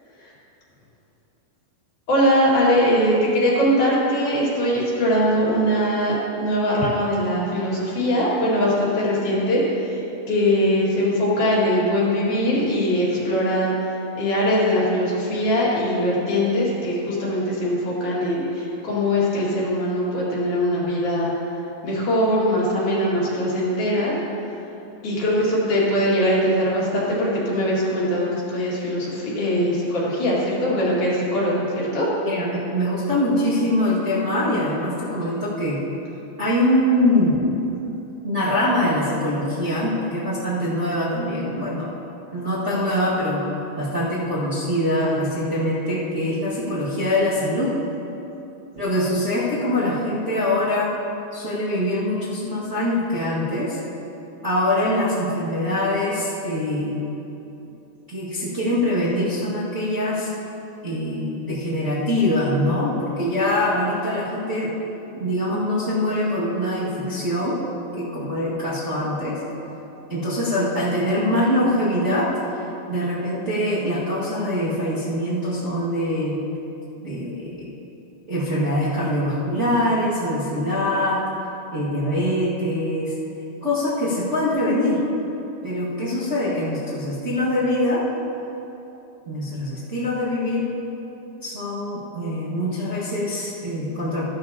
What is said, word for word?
Hola, Ale, eh, te quería contar que estoy explorando una nueva rama de la filosofía, bueno, bastante reciente, que se enfoca en el buen vivir y explora eh, áreas de la filosofía y vertientes que justamente se enfocan en cómo es que el ser humano puede tener una vida mejor, más amena, más placentera. Y creo que eso te puede llegar a interesar bastante porque tú me habías comentado que estudias filosofía, eh, psicología, ¿cierto? Bueno, que eres psicólogo, ¿cierto? Mira, me, me gusta muchísimo el tema y además te comento que hay un- una rama de la psicología que es bastante nueva también, bueno, no tan nueva, pero bastante conocida recientemente, que es la psicología de la salud. Lo que sucede es que como la gente ahora suele vivir muchos más años que antes, ahora las enfermedades eh, que se quieren prevenir son aquellas eh, degenerativas, ¿no? Porque ya ahorita la gente, digamos, no se muere por una infección, que como era el caso antes. Entonces, al, al tener más longevidad, de repente las causas de fallecimiento son de, de enfermedades cardiovasculares, obesidad, eh, diabetes, cosas que se pueden prevenir. Pero, ¿qué sucede? Que nuestros estilos de vida Nuestros estilos de vivir son eh, muchas veces eh, contra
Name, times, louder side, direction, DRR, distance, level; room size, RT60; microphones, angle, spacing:
voice 1, 2.1-13.7 14.2-21.3 21.8-24.2 25.0-32.1, equal, 60° left, -7 dB, 3.5 m, -21 dB
voice 2, 32.2-35.8 36.4-37.4 38.2-41.9 42.3-43.4 43.8-47.7 48.7-50.9 51.3-53.8 54.4-57.0 58.1-60.3 60.8-64.7 65.1-67.6 67.9-69.4 70.1-76.4 77.0-77.7 78.3-81.2 81.7-83.1 83.6-85.0 85.6-88.0 89.2-90.6 91.4-94.3, left 1 dB, 30° right, -11 dB, 1.4 m, -23 dB
14.5 x 11.5 x 2.9 m, 2.9 s
omnidirectional pair, 4.4 m